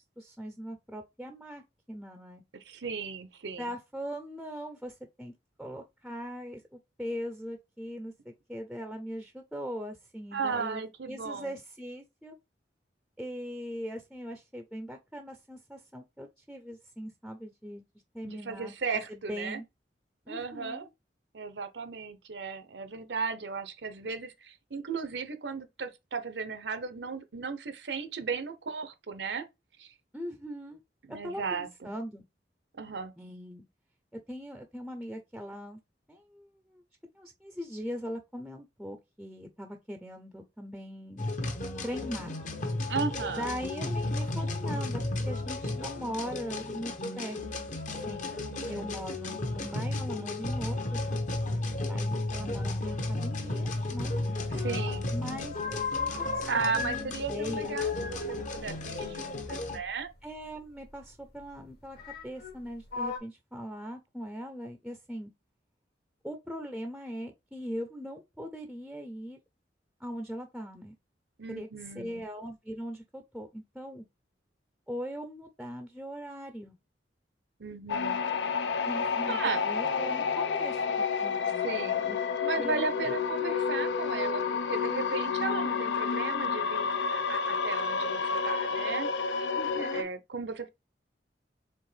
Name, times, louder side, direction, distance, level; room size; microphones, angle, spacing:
voice 1, 0.2-1.6 1.9-2.4 3.6-5.3 5.6-12.3 13.2-17.8 18.1-19.6 20.3-20.9 30.1-30.8 31.1-32.2 33.2-33.6 34.3-35.8 36.1-36.8 37.1-41.3 41.8-42.3 43.3-47.7 48.1-48.4 48.7-51.1 51.9-54.1 55.1-55.6 56.0-56.5 56.7-57.8 60.2-62.0 62.2-65.3 66.2-69.4 70.0-70.9 71.5-74.0 74.9-76.8 78.8-79.4 79.6-82.2 82.5-83.1 89.5-90.1, equal, 5° right, 0.5 m, -40 dB
voice 2, 2.5-3.7 10.3-11.6 18.2-19.6 20.3-20.9 21.3-29.4 29.8-29.9 31.1-31.9 32.8-33.1 42.9-43.5 48.3-48.9 54.5-55.1 56.5-60.1 71.4-72.2 77.6-78.2 79.3-79.6 81.4-89.5 89.8-90.7, right 5 dB, 80° right, 0.8 m, -36 dB
sound 1, 41.2-59.8, left 2 dB, 45° left, 0.9 m, -34 dB
sound 2, 54.0-54.9 55.2-57.0 57.3-59.8 60.9-61.0 62.0-62.5 62.9-63.2, left 4 dB, 60° left, 1.5 m, -36 dB
sound 3, 77.9-90.0, left 5 dB, 85° left, 0.5 m, -30 dB
4.4 x 3.4 x 3.3 m
head